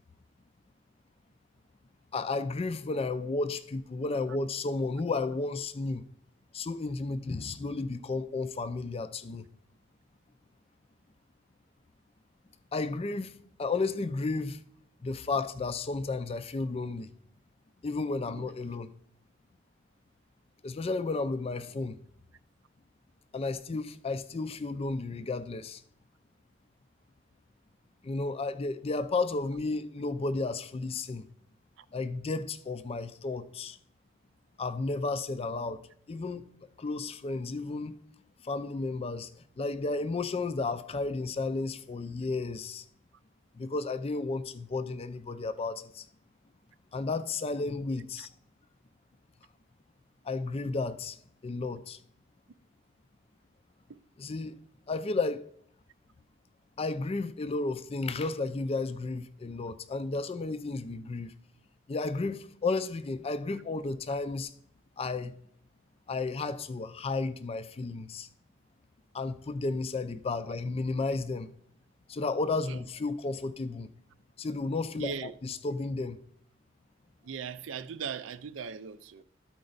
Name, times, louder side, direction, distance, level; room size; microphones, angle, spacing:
voice 1, 2.1-6.0 6.5-9.4 12.7-14.6 15.0-17.1 17.8-18.9 20.6-22.0 23.3-25.8 28.0-31.3 31.9-33.8 34.6-35.8 36.1-36.4 36.8-38.0 38.4-39.3 39.6-42.8 43.5-46.1 46.9-48.3 50.2-51.2 51.4-52.0 54.2-54.6 54.9-55.4 56.8-61.3 61.9-64.5 65.0-65.3 66.1-68.3 69.1-71.5 72.1-73.9 74.4-76.2, left 3 dB, 30° left, 0.4 m, -33 dB
voice 2, 75.0-75.3 77.2-79.2, right 6 dB, 70° right, 0.4 m, -39 dB
13.0 x 4.4 x 3.9 m
head